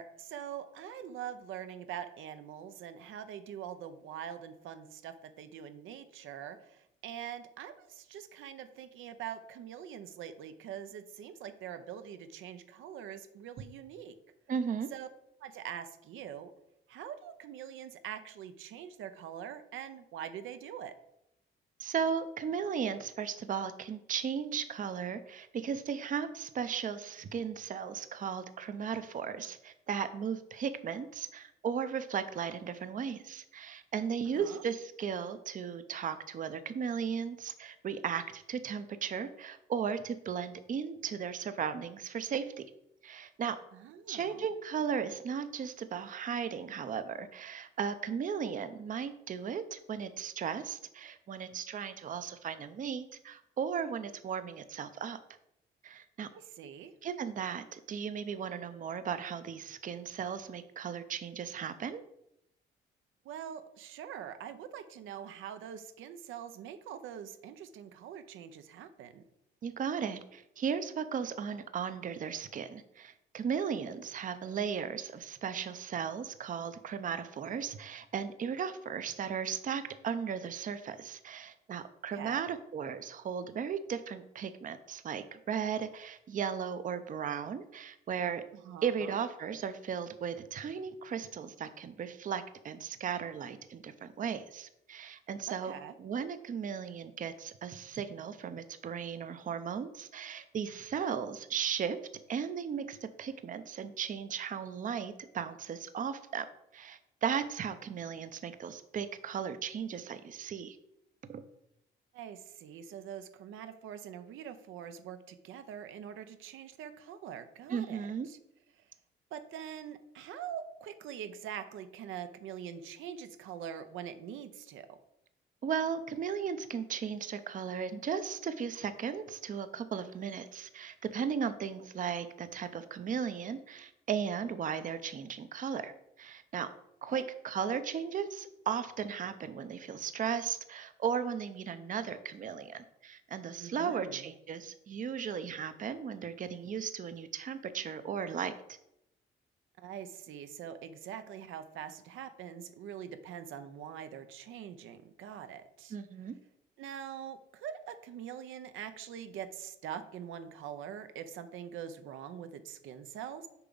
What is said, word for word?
So I love learning about animals and how they do all the wild and fun stuff that they do in nature. And I was just kind of thinking about chameleons lately because it seems like their ability to change color is really unique. So I hmm want to ask you, how do chameleons actually change their color and why do they do it? So, chameleons, first of all, can change color because they have special skin cells called chromatophores that move pigments or reflect light in different ways. And they use Uh-huh. this skill to talk to other chameleons, react to temperature, or to blend into their surroundings for safety. Now, changing Oh. color is not just about hiding, however. A chameleon might do it when it's stressed, when it's trying to also find a mate, or when it's warming itself up. Now, I see. given that, do you maybe want to know more about how these skin cells make color changes happen? Well, sure. I would like to know how those skin cells make all those interesting color changes happen. You got it. Here's what goes on under their skin. Chameleons have layers of special cells called chromatophores and iridophores that are stacked under the surface. Now, Okay. chromatophores hold very different pigments like red, yellow, or brown, where Uh-huh. iridophores are filled with tiny crystals that can reflect and scatter light in different ways. And so, Okay. when a chameleon gets a signal from its brain or hormones, these cells shift and they mix the pigments and change how light bounces off them. That's how chameleons make those big color changes that you see. I see. So those chromatophores and iridophores work together in order to change their color. Got it. hmm But then, how quickly exactly can a chameleon change its color when it needs to? Well, chameleons can change their color in just a few seconds to a couple of minutes, depending on things like the type of chameleon and why they're changing color. Now, Okay. quick color changes often happen when they feel stressed or when they meet another chameleon. And the slower Mm-hmm. changes usually happen when they're getting used to a new temperature or light. I see. So exactly how fast it happens really depends on why they're changing. Got it. Mhm. Now, could a chameleon actually get stuck in one color if something goes wrong with its skin cells?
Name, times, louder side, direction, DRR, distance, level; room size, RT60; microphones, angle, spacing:
voice 1, 0.0-14.1 14.9-15.1 15.4-16.5 16.9-21.0 34.3-34.6 43.7-44.5 56.3-56.9 63.2-69.2 82.1-82.4 88.6-89.2 95.5-95.9 112.1-118.4 119.3-125.0 137.1-137.2 143.6-144.3 149.8-156.0 156.8-163.5, right 9 dB, 80° right, 10 dB, 0.6 m, -44 dB
voice 2, 14.5-14.9 21.8-42.6 43.0-43.6 44.1-55.2 55.8-56.3 57.0-62.0 69.6-88.4 88.8-95.7 96.0-102.0 102.3-106.5 106.7-110.8 111.3-111.4 117.7-118.3 125.6-136.7 137.0-148.8 155.9-156.3, right 7 dB, 40° right, 11 dB, 0.5 m, -36 dB
6.9 x 4.7 x 3.9 m, 0.80 s
cardioid pair, 90°, 20 cm